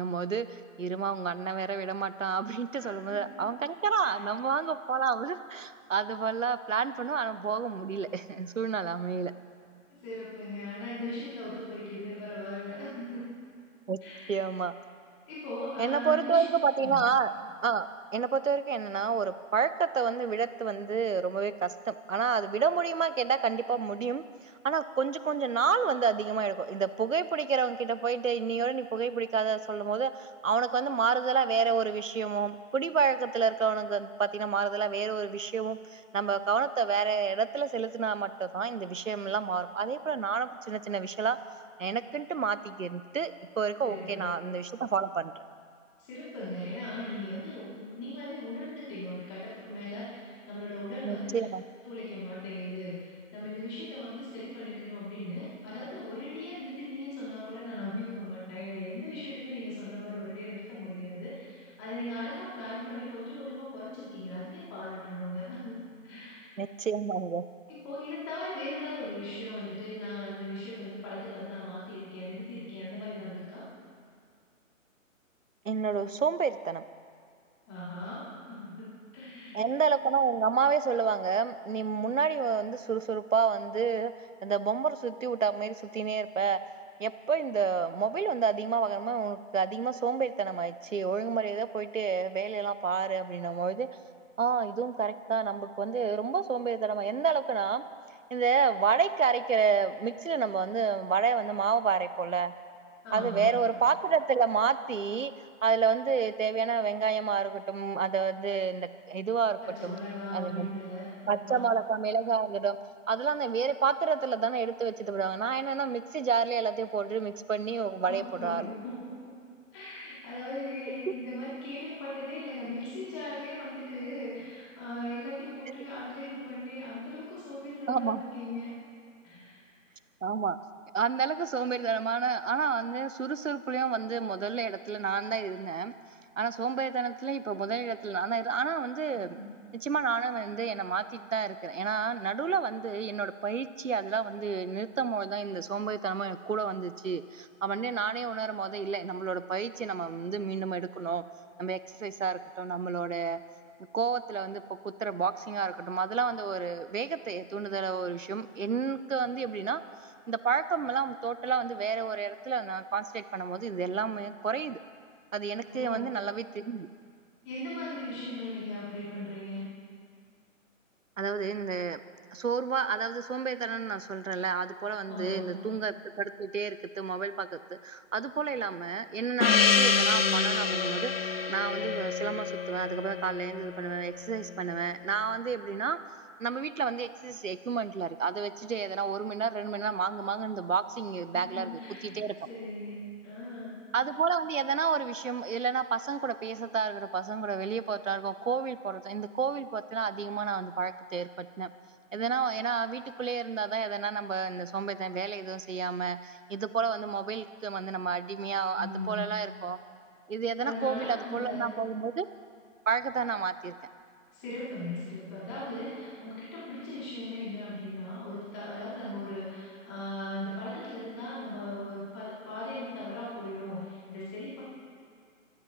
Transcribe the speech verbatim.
போது இருமா உங்க அண்ணன் வேற விட மாட்டான் அப்படின்ட்டு சொல்லும்போது அவன் கிடைக்கிறான் நம்ம வாங்க போலாம் அது போல பிளான் பண்ணுவோம். ஆனா போக முடியல சூழ்நிலை அமையல. சிறப்புங்க. ஆனா இந்த விஷயத்துல ஒத்து போயிட்டீங்க. பரவால்ல. நிச்சயமா. இப்போ அ என்ன இந்த பொறுத்த வரைக்கும் விஷயம் பாத்தீங்கன்னா, ம். ஆ என்ன பொறுத்தவரைக்கும் என்னன்னா, ஒரு பழக்கத்த வந்து விடத்து வந்து ரொம்பவே கஷ்டம். ஆனா அது விட முடியுமா கேட்டா கண்டிப்பா முடியும். ஆனா கொஞ்சம் கொஞ்சம் நாள் வந்து அதிகமா எடுக்கும். இந்த புகைப்பிடிக்கிறவங்க கிட்ட போயிட்டு இன்னையோட நீ புகைப்பிடிக்காத சொல்லும்போது, அவனுக்கு வந்து மாறுதலா வேற ஒரு விஷயமும், குடிப்பழக்கத்துல இருக்கவனுக்கு வந்து பாத்தீங்கன்னா, மாறுதலா வேற ஒரு விஷயமும், நம்ம கவனத்த வேற இடத்துல செலுத்தினா மட்டும் தான் இந்த விஷயம்லாம் மாறும். அதேபோல நானும் சின்ன சின்ன விஷயம்லாம் எனக்குன்ட்டு மாத்திக்கிட்டு, இப்போ வரைக்கும் ஓகே சரிங்க. நான் இந்த விஷயத்த ஃபாலோ பண்றேன். சிறப்புங்க. ஏன்னா, நீங்க வந்து உங் நீங்களாவே உணர்ந்துட்டீங்க. ஒரு கட்டத்துக்கு மேல நம்மளோட உடல் வந்து நிச்சயமா. ஒத்துழைக்க மாட்டேங்குது. நம்ம இந்த விஷயத்த வந்து சரி பண்ணிக்கணும் அப்படின்னு, அதாவது ஒரேடியா நிறுத்திட்டீங்கன்னு சொன்னா கூட நான் நம்பியிருக்க மாட்டேன். ஏன்னா எந்த விஷயத்தையுமே நீங்க சொன்ன மாரி ஒரேடியா நிறுத்த முடியாது. அத நீங்க அழகா பிளான் பண்ணி கொஞ்சம் கொஞ்சமா குறைச்சிருக்கீங்க. அதுக்கே பாராட்டணுங்க. நிச்சயமாங்க. இப்போ இத தவிர வேற ஏதாவது ஒரு விஷயம் வந்துட்டு, நான் இந்த விஷயத்த வந்து பழக்கத்த வந்து நான் மாத்தியிருக்கேன், நிறுத்தியிருக்கேன் அந்த மாரி ஏதாவது இருக்கா? என்னோட சோம்பேறித்தனம். ஆஹா! எந்த அளவுக்குன்னா, எங்க அம்மாவே சொல்லுவாங்க, "நீ முன்னாடி வந்து சுறுசுறுப்பா வந்து இந்த பொம்மர சுத்தி விட்டா மாரி சுத்தினே இருப்ப. எப்ப இந்த மொபைல் வந்து அதிகமா பார்க்குறமோ, உனக்கு அதிகமா சோம்பேறித்தனம் ஆயிடுச்சு. ஒழுங்கு மரியாதையா போயிட்டு வேலையெல்லாம் பாரு" அப்படின்னும்பொழுது, ஆ இதுவும் கரெக்ட் தான். நமக்கு வந்து ரொம்ப சோம்பேறித்தனமா எந்த அளவுக்குன்னா, இந்த வடைக்கு அரைக்கிற மிக்ஸியில நம்ம வந்து வடைய வந்து மாவு அரைப்போம்ல. அது ஆமா. வேற ஒரு பாத்திரத்துல மாத்தி, அதுல வந்து தேவையான வெங்காயமா இருக்கட்டும், அத வந்து இந்த இதுவா பச்சை இருக்கட்டும், மிளகா, அது என்ன அப்படின்றத பச்சை ஆ மிளகா, மிளகா இருக்கட்டும், அதெல்லாம் அந்த வேற பாத்திரத்துல தானே எடுத்து வச்சுட்டு போயிடுவாங்க. நான் என்னன்னா மிக்ஸி ஜார்லயே எல்லாத்தையும் போட்டு மிக்ஸ் பண்ணி வடைய போட ஆரம்பிச்சேன். ஐயோ! அதாவது இந்த மாரி கேள்விப்பட்டதே இல்லங்க. மிக்ஸி ஜார்லயே வந்துட்டு அ எல்லாத்தையும் போட்டு அதில இது பண்ணி அந்த அளவுக்கு சோம்பேறித்தனமா ஆமா. இருக்கீங்க. ஆமா. அந்த அளவுக்கு சோம்பேறித்தனமான ஆனா வந்து சுறுசுறுப்புலயும் வந்து முதல்ல இடத்துல நான் தான் இருந்தேன். ஆனா சோம்பேறித்தனத்திலயும் இப்ப முதல் இடத்துல நான் தான் இருக்கேன். ஆனா வந்து நிச்சயமா நானும் வந்து என்ன மாத்திட்டு தான் இருக்கிறேன். ஏன்னா நடுவுல வந்து என்னோட பயிற்சி அதெல்லாம் வந்து நிறுத்தம்போது தான் இந்த சோம்பேறித்தனமும் எனக்கு கூட வந்துச்சு. அப்படின்னு நானே உணரும்போது, இல்ல நம்மளோட பயிற்சிய நம்ம வந்து மீண்டும் எடுக்கணும். நம்ம எக்ஸர்சைஸா இருக்கட்டும், நம்மளோட கோவத்துல வந்து இப்போ குத்துற பாக்ஸிங்கா இருக்கட்டும், அதெல்லாம் வந்து ஒரு வேகத்தை தூண்டுதல ஒரு விஷயம். எனக்கு வந்து எப்படின்னா, இந்த பழக்கம் எல்லாம் டோட்டலா வந்து வேற ஒரு இடத்துல நான் கான்சன்ட்ரேட் பண்ணும்போது, இது எல்லாமே குறையுது. அது எனக்கு ஓ! வந்து நல்லாவே தெரியுது. எந்த மாதிரி விஷயங்கள் நீங்க அப்டேட் பண்றீங்க? அதாவது இந்த சோர்வா அதாவது சோம்பேறித்தனம்னு நான் சொல்றேன்ல, அது போல வந்து ஆமா. இந்த தூங்க படுத்துக்கிட்டே இருக்கிறது, மொபைல் பார்க்கறது, அது போல இல்லாம என்ன நான் வந்து எதனா பண்ணணும் அப்படின்னும்போது, நான் வந்து சிலம்பம் சுத்துவேன். அதுக்கப்புறம் காலைல எழுந்து இது பண்ணுவேன். எக்ஸர்சைஸ் பண்ணுவேன். நான் வந்து எப்படின்னா, நம்ம வீட்ல வந்து எக்ஸர்சைஸ் எக்யூப்மெண்ட்லாம் இருக்கு. அத வச்சுட்டு எதனா ஒரு மணி நேரம், ரெண்டு மணி நேரம் மாங்கு மாங்குன்னு இந்த பாக்ஸிங் பேக்லாம் இருக்கு. குத்திட்டே இருப்பேன். சரிங்க. ஆ. அதுபோல வந்து எதனா ஒரு விஷயம், இல்லன்னா பசங்க கூட பேசத்தா இருக்கட்டும், பசங்க கூட வெளிய போறதா இருக்கும், கோவில் போறது. இந்த கோவில் போறதுலாம் அதிகமா நான் வந்து பழக்கத்த ஏற்படுத்தினேன். எதனா ஏன்னா வீட்டுக்குள்ளேயே இருந்தா தான் எதனா நம்ப இந்த சோம்பேறித்தனம் வேலை எதுவும் செய்யாம, இது போல வந்து மொபைலுக்கு வந்து நம்ம அடிமையா அது போலலாம் ம். இருக்கோம். இது எதனா அதனால கோவில் அது அந்த போல நான் போகும்போது, பழக்கத்த நான் மாத்தியிருக்கேன். சிறப்புங்க, சிறப்பு. அதாவது உங்ககிட்ட பிடிச்ச விஷயமே என்ன அப்டின்னா, ஒரு த அதாவது நம்ம ஒரு ஆ இந்த பழக்கத்துல இருந்தா நம்ம ஒரு ப பாதை வந்து தவறா போயிடும். இத சரி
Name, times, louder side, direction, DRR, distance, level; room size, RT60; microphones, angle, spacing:
voice 1, 0.0-9.3 13.9-14.0 14.3-14.7 15.8-24.2 24.6-41.4 41.8-45.3 51.0-51.6 66.6-67.4 75.7-76.8 79.5-84.1 84.4-86.6 87.0-93.9 94.4-97.8 98.3-102.5 103.1-105.3 105.6-110.0 110.3-110.7 111.3-112.8 113.1-118.7 127.9-128.2 130.2-130.6 130.9-135.9 136.4-139.4 139.8-151.2 151.6-153.4 153.9-159.8 160.3-164.8 165.3-166.9 171.2-172.0 172.3-186.0 186.4-191.7 192.0-192.3 193.9-201.7 202.1-209.8 210.3-212.3 212.9-213.7, right 6 dB, 70° right, 15 dB, 0.7 m, -30 dB
voice 2, 2.8-3.3 4.0-4.2 9.9-13.3 14.0-14.4 15.3-16.4 16.8-17.0 43.8-44.3 46.0-51.4 51.8-65.8 66.0-66.6 67.7-73.7 77.7-79.6 103.0-103.5 109.6-111.6 118.1-119.0 119.2-119.3 119.7-128.7 129.2-129.6 139.1-139.4 165.7-166.1 167.4-169.6 175.1-175.6 191.3-192.2 192.5-193.8 208.7-209.3 210.6-211.7 214.3-224.6, left 1 dB, 20° left, -8 dB, 2.8 m, -38 dB
Gong, 179.4-184.2, left 5 dB, 45° left, 0.6 m, -27 dB
23.0 x 12.0 x 3.1 m, 2.1 s
figure-of-eight pair, 140°, 40 cm